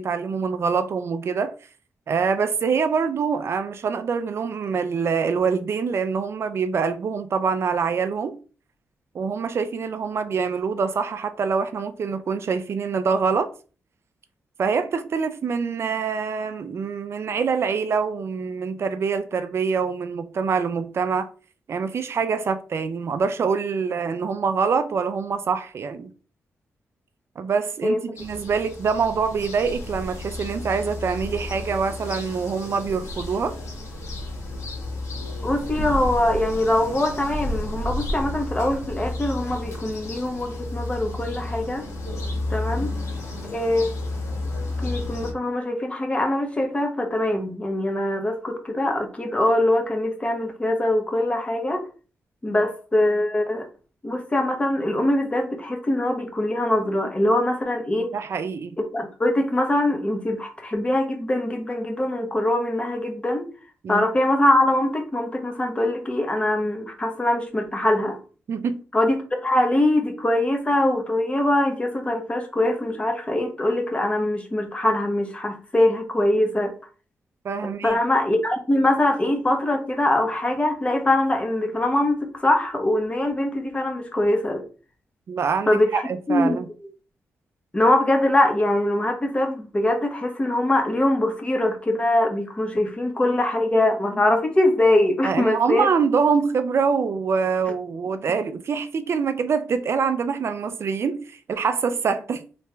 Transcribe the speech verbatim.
يتعلموا من غلطهم وكده. آه بس هي برضو آه مش هنقدر نلوم ال- الوالدين، لان هم بيبقى قلبهم طبعا على عيالهم، وهم شايفين اللي هم بيعملوه ده صح، حتى لو احنا ممكن نكون شايفين ان ده غلط. فهي بتختلف من آه، من عيلة لعيلة، ومن تربية لتربية، ومن مجتمع لمجتمع. يعني مفيش حاجة ثابتة، يعني ما اقدرش اقول ان هم غلط ولا هم صح يعني. بس انتي بالنسبة لك ده موضوع بيضايقك لما تحسي ان انت عايزة تعملي حاجة مثلا وهم بيرفضوها؟ بصي، هو يعني لو هو تمام، هما بصي عامة في الأول وفي الآخر هما بيكون ليهم وجهة نظر وكل حاجة. تمام. آه، ممكن يكون مثلا هما شايفين حاجة أنا مش شايفاها، فتمام يعني أنا بسكت كده. أكيد اه اللي هو كان نفسي أعمل كذا وكل حاجة. بس آه، بصي عامة الأم بالذات بتحس إن هو بيكون ليها نظرة، اللي هو مثلا ايه، ده حقيقي. صاحبتك مثلا انت بتحبيها جدا جدا جدا ومقربة منها جدا، مم. تعرفيها مثلا على مامتك مامتك مثلا تقولك ايه، انا حاسة ان انا مش مرتاحة لها. تقعدي تقولها ليه، دي كويسة وطيبة، انت اصلا متعرفهاش كويس ومش عارفة ايه، تقولك لا انا مش مرتاحة لها، مش حاساها كويسة. فاهمين. فاهمة؟ يعني مثلا ايه فترة كده او حاجة تلاقي فعلا لا ان كلام مامتك صح، وان هي البنت دي فعلا مش كويسة. لا عندك حق فبتحسي فعلا. ان هو بجد لا، يعني الامهات بالذات بجد تحس ان هما ليهم بصيرة كده، بيكونوا شايفين كل حاجة، ما تعرفيش ازاي. ان بس هم هي عندهم خبرة و... وتقال... في في كلمة كده بتتقال عندنا احنا المصريين: الحاسة الستة.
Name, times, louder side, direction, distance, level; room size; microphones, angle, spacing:
voice 1, 0.0-1.5 2.1-8.4 9.1-13.5 14.6-21.3 21.7-26.1 27.4-33.5 42.8-42.9 52.5-52.6 58.1-58.8 63.8-64.0 68.5-68.8 77.4-78.0 85.3-86.7 95.2-102.5, right 5 dB, 60° right, 0.4 m, -25 dB
bird ambiance a little windier, 28.2-45.3, left 1 dB, 80° left, 1.5 m, -32 dB
voice 2, 35.4-41.8 42.5-42.9 43.5-43.9 44.8-51.8 52.4-53.7 54.0-58.1 58.9-63.4 63.9-68.2 68.9-76.7 77.6-84.6 85.7-86.6 87.7-95.9, left 1 dB, 25° left, 1.1 m, -23 dB
3.3 x 3.1 x 3.3 m
cardioid pair, 80°, 5 cm